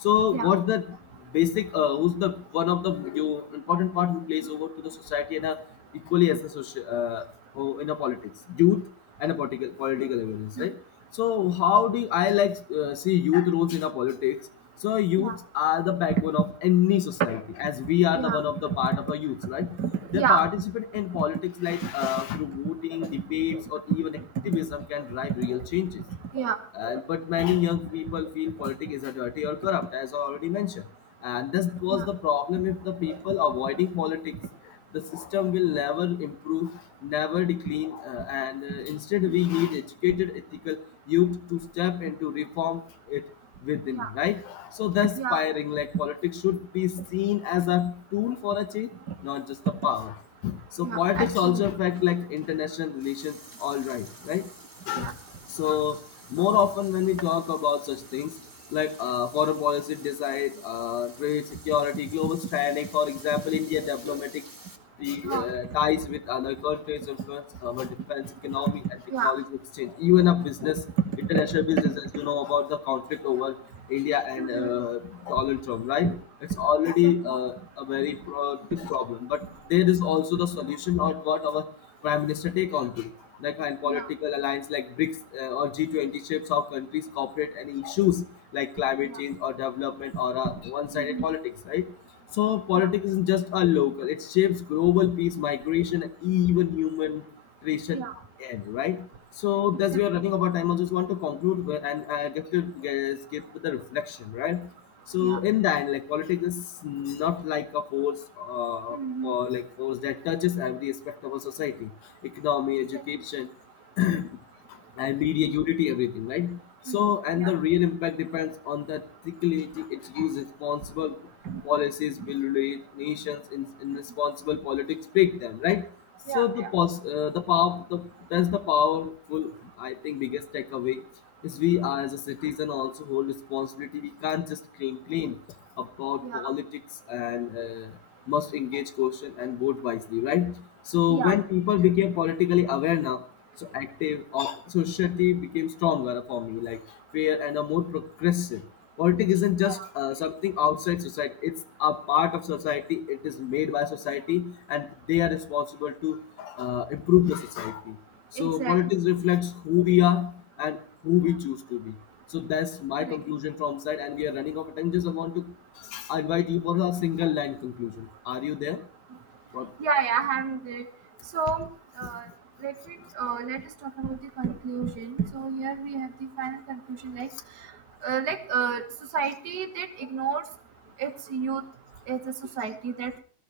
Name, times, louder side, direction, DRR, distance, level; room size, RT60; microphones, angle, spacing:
voice 1, 0.0-1.0 1.3-4.7 5.1-5.6 5.9-7.2 7.6-8.2 8.5-8.8 9.2-10.8 11.1-14.4 14.8-19.8 20.1-24.2 24.4-26.1 26.7-30.8 31.2-34.4 34.9-36.7 37.0-40.8 41.1-42.8 43.1-43.2 43.6-48.9 49.2-49.6 49.8-50.1 50.4-54.5 54.9-55.1 55.5-56.0 56.3-58.3 58.7-64.4 65.0-68.8 69.2-69.4 69.8-70.8 71.3-73.6 73.9-76.2 76.6-79.4 79.7-81.7 82.0-83.1 83.4-88.3 88.5-91.4 91.7-91.9 92.3-97.3 97.6-98.0 98.4-99.1 99.4-104.7 105.1-111.9 112.2-113.5 114.0-114.3 115.0-116.6 116.9-121.2 121.6-125.9 126.3-129.5 129.8-131.0 131.4-135.4 135.8-136.8 137.1-137.9 138.3-140.5 140.9-143.2 143.7-146.8 147.1-148.6 149.0-151.5 151.8-158.0 158.3-160.3 160.6-162.0 162.3-165.5 165.9-168.8 169.5-169.7, left 12 dB, 80° left, 10 dB, 2.9 m, -27 dB
voice 2, 18.1-18.8 19.8-20.5 21.1-21.2 23.0-23.1 23.5-23.6 25.5-25.6 26.3-26.6 26.8-27.0 31.9-32.1 33.1-33.2 38.7-38.8 39.2-39.4 43.9-44.1 45.1-45.4 50.8-51.7 54.9-55.1 62.2-62.3 65.2-65.4 69.1-69.3 71.2-71.4 73.3-73.4 74.4-74.8 76.0-76.1 76.5-76.6 77.0-77.1 78.7-78.8 83.8-84.1 89.0-89.2 90.4-90.5 90.9-91.3 92.7-92.9 97.9-98.1 99.9-100.0 105.2-105.4 108.9-109.3 116.9-117.0 117.3-117.5 121.4-121.6 126.3-126.7 136.2-136.5 141.1-141.3 149.6-149.9 158.4-158.8 163.1-163.2 169.8-170.8 171.3-171.7 172.0-172.2 172.6-172.7 173.1-177.3 178.0-178.8 179.1-180.4 181.0-181.6 182.1-183.2, right 7 dB, 55° right, 5 dB, 1.1 m, -30 dB
Burping eructation, 51.6-64.8, right 1 dB, 10° right, 0.9 m, -49 dB
20.5 x 14.5 x 3.1 m, 0.43 s
omnidirectional pair, 4.1 m